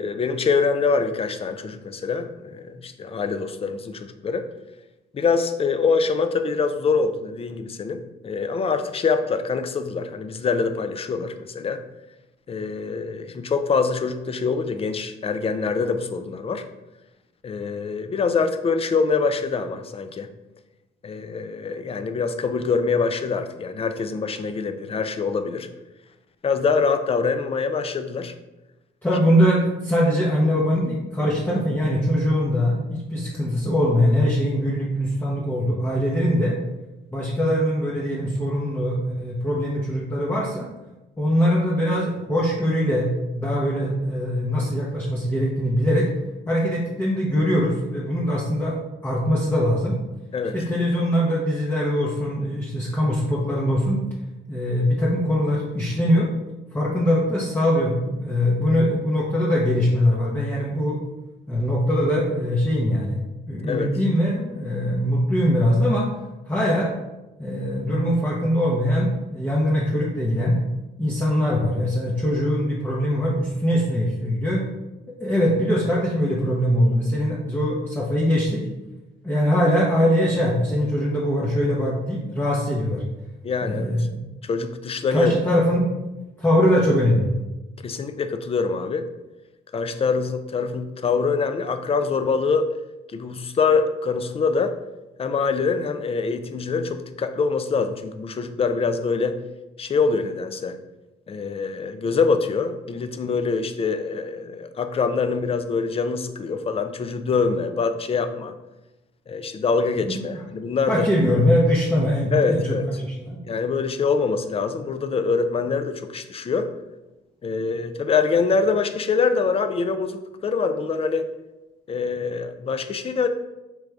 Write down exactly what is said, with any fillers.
Benim çevremde var birkaç tane çocuk mesela. İşte aile dostlarımızın çocukları. Biraz e, o aşama tabii biraz zor oldu dediğin gibi senin. E, ama artık şey yaptılar, kanıksadılar. Hani bizlerle de paylaşıyorlar mesela. E, şimdi çok fazla çocukta şey olunca genç ergenlerde de bu sorunlar var. E, biraz artık böyle şey olmaya başladı ama sanki. E, yani biraz kabul görmeye başladı artık. Yani herkesin başına gelebilir, her şey olabilir. Biraz daha rahat davranmaya başladılar. Tabii bunda sadece anne babanın karşı tarafı, yani çocuğun da hiçbir sıkıntısı olmayan, her şeyin güllük gülistanlık olduğu ailelerin de başkalarının böyle diyelim sorunlu, problemli çocukları varsa onlara da biraz hoşgörüyle daha böyle nasıl yaklaşması gerektiğini bilerek hareket ettiklerini de görüyoruz ve bunun da aslında artması da lazım. Evet. İşte televizyonlarda, dizilerde olsun, işte kamu spotlarında olsun bir takım konular işleniyor. Farkındalık da sağlıyor. Bunu, bu noktada da gelişmeler var. Ben yani bu noktada da şeyim yani ümitliyim ve e, mutluyum biraz da, ama hala e, durumun farkında olmayan, yangına körükle giden insanlar var. Mesela çocuğun bir problemi var, üstüne üstüne gidiyor. Evet, biliyoruz kardeşim öyle problem olduğunu. Senin biz o safhayı geçtik. Yani hala aileye şey yapıyor. Senin çocuğunda bu var, şöyle bak deyip rahatsız ediyorlar. Yani evet. Ee, çocuk dışlanıyor. Karşı tarafın tavrı da çok önemli. Kesinlikle katılıyorum abi. Karşı tarafın tavrı önemli. Akran zorbalığı gibi hususlar konusunda da hem ailelerin hem eğitimcilerin çok dikkatli olması lazım. Çünkü bu çocuklar biraz böyle şey oluyor nedense. E, göze batıyor. Milletin böyle işte e, akranlarının biraz böyle canını sıkıyor falan. Çocuğu dövme, şey yapma, e, işte dalga geçme. Yani bunlar hak ediyorum ya, dışlama. Evet, evet, evet. Yani böyle şey olmaması lazım. Burada da öğretmenler de çok iş düşüyor. Ee, tabii ergenlerde başka şeyler de var abi. Yeme bozuklukları var. Bunlar hani e, başka şey de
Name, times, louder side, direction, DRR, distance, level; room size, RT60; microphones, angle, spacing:
voice 1, 0.0-4.5 5.1-11.8 12.5-16.6 17.4-20.3 21.0-25.7 26.4-28.3 50.3-50.6 63.7-63.9 83.4-84.1 84.4-85.3 87.8-89.1 89.7-92.7 93.1-94.8 95.2-99.4 99.8-100.8 101.3-108.5 109.3-111.1 112.3-112.9 113.5-116.7 117.4-121.3 121.9-123.3, left 5 dB, 30° left, 9 dB, 0.4 m, -24 dB
voice 2, 29.0-36.5 37.1-40.7 41.2-43.1 43.3-46.1 46.5-50.0 50.5-54.0 54.5-56.3 56.7-61.0 61.5-63.2 63.5-66.1 66.5-66.9 67.4-70.6 71.0-74.6 75.1-78.6 79.2-83.0 83.6-84.0 85.1-85.9 86.4-87.3 110.0-110.2 110.9-113.4, equal, 10° left, -5 dB, 0.7 m, -22 dB
4.6 x 2.5 x 3.3 m, 1.0 s
cardioid pair, 90°, 20 cm